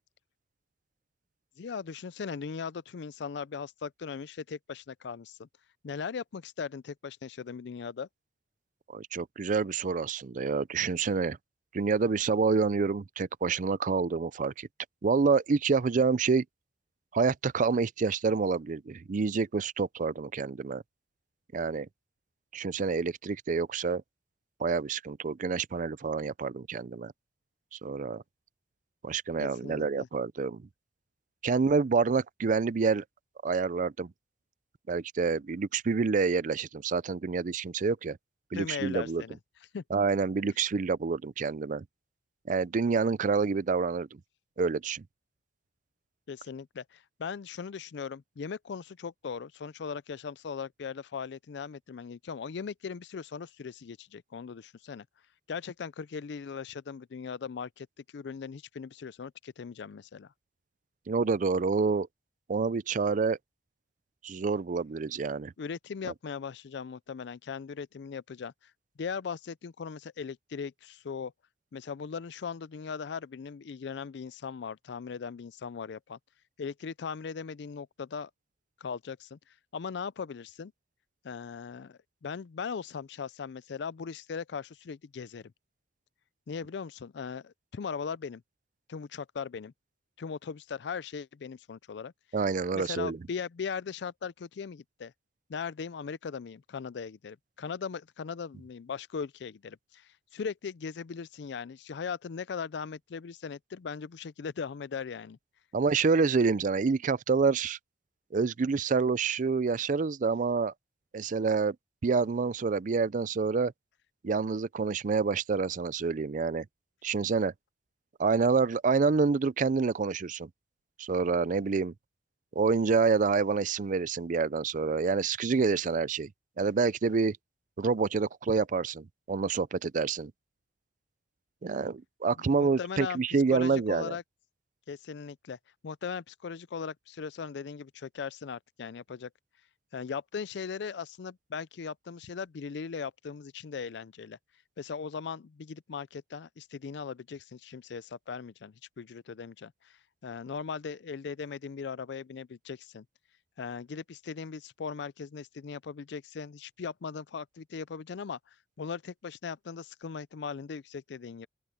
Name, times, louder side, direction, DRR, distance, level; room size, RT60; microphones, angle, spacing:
voice 1, 1.6-5.5 5.8-8.1 29.4-30.1 38.5-39.4 39.7-39.8 46.3-55.0 55.5-57.9 58.1-60.3 65.6-68.5 69.0-71.3 71.7-76.2 76.6-78.3 78.8-79.4 79.7-80.7 81.2-85.5 86.5-88.4 88.9-89.7 90.2-92.1 92.7-95.1 95.5-105.4 132.5-134.2 134.9-135.6 135.8-139.3 139.9-144.4 144.8-153.0 153.6-158.4 158.8-161.5, left 6 dB, 70° left, 0.4 m, -39 dB
voice 2, 8.9-11.4 11.7-14.7 15.0-16.4 17.1-20.8 21.5-21.9 22.5-24.0 24.6-27.1 27.8-28.2 29.0-30.6 31.4-33.0 33.4-34.1 34.9-38.2 38.5-39.2 39.9-41.8 42.5-44.1 44.6-45.0 61.1-62.1 62.5-63.4 64.2-65.5 92.3-93.2 105.7-107.8 108.3-110.7 111.1-111.8 112.0-113.7 114.2-116.7 117.0-117.5 118.2-120.5 121.0-121.9 122.6-126.3 126.6-127.4 127.8-130.3 131.6-134.2, right 4 dB, 45° right, 0.4 m, -27 dB
open air
head